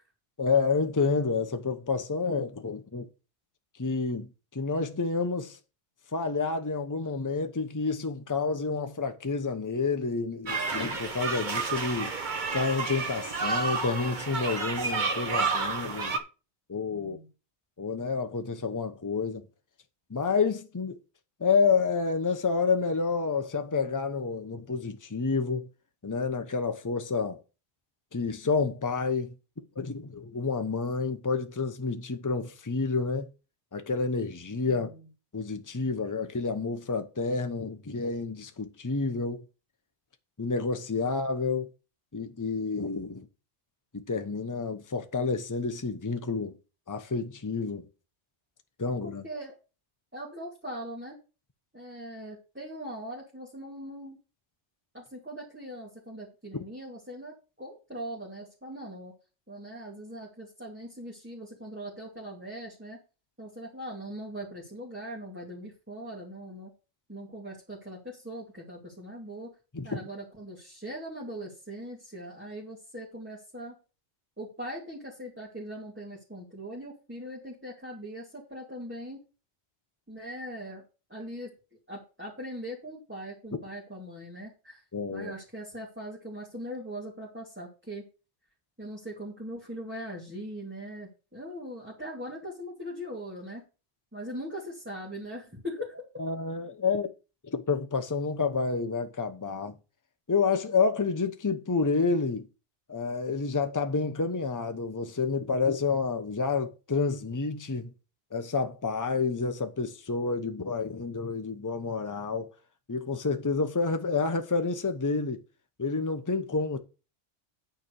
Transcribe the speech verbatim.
É, eu entendo. Essa preocupação é com- com- que, que nós tenhamos falhado em algum momento e que isso cause uma fraqueza nele, e, e por causa disso ele cai em tentação, termina se envolvendo em coisa ruim, ou, ou né, aconteça alguma coisa. Mas é, é, nessa hora é melhor se apegar no, no positivo, né, naquela força que só um pai, pode- uma mãe pode transmitir para um filho, né? Aquela energia positiva, aquele amor fraterno que é indiscutível, inegociável e, e, e termina fortalecendo esse vínculo afetivo tão Porque grande. é o que eu falo, né? É, tem uma hora que você não, não- assim, quando é criança, quando é pequenininha, você ainda controla, né? Você fala, não, não, né? Às vezes a criança sabe nem se vestir, você controla até o que ela veste, né? Então você vai falar, ah, não, não vai para esse lugar, não vai dormir fora, não, não, não converse com aquela pessoa, porque aquela pessoa não é boa. Cara, agora quando chega na adolescência, aí você começa. O pai tem que aceitar que ele já não tem mais controle, e o filho ele tem que ter a cabeça para também, né, ali a- aprender com o pai, com o pai, com a mãe, né? Ah, eu É, acho que essa é a fase que eu mais estou nervosa para passar, porque eu não sei como que o meu filho vai agir, né? Eu, até agora ele está sendo um filho de ouro, né? Mas ele nunca se sabe, né? ah, é, essa preocupação nunca vai, vai acabar. Eu acho, eu acredito que por ele, eh, ele já está bem encaminhado. Você me parece uma, já transmite essa paz, essa pessoa de boa índole, de boa moral, e com certeza foi a, é a referência dele. Ele não tem como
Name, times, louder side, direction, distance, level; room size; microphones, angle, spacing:
voice 1, 0.4-3.1 3.8-5.6 6.1-12.1 12.5-16.2 16.7-17.2 17.8-19.4 20.1-21.0 21.4-25.7 26.0-27.4 28.1-29.3 29.8-33.3 33.7-34.9 35.3-39.4 40.4-41.7 42.1-43.3 43.9-46.5 46.9-47.9 48.8-49.2 69.7-70.0 84.9-85.3 96.2-97.1 97.5-99.8 100.3-102.5 102.9-107.9 108.3-112.5 112.9-115.4 115.8-116.8, left 4 dB, 20° left, 0.8 m, -29 dB
sound 1, 10.5-16.2, right 4 dB, 45° right, 1.2 m, -30 dB
voice 2, 16.9-17.3 34.7-35.0 49.0-49.6 50.1-51.2 51.7-54.2 54.9-59.1 59.5-63.0 63.4-66.7 67.1-69.5 69.8-73.7 74.4-79.2 80.1-80.8 81.1-81.5 81.9-84.8 85.1-88.0 88.8-93.6 94.1-96.1, equal, 10° right, 2.6 m, -40 dB
9.3 x 4.5 x 6.8 m
omnidirectional pair, 1.2 m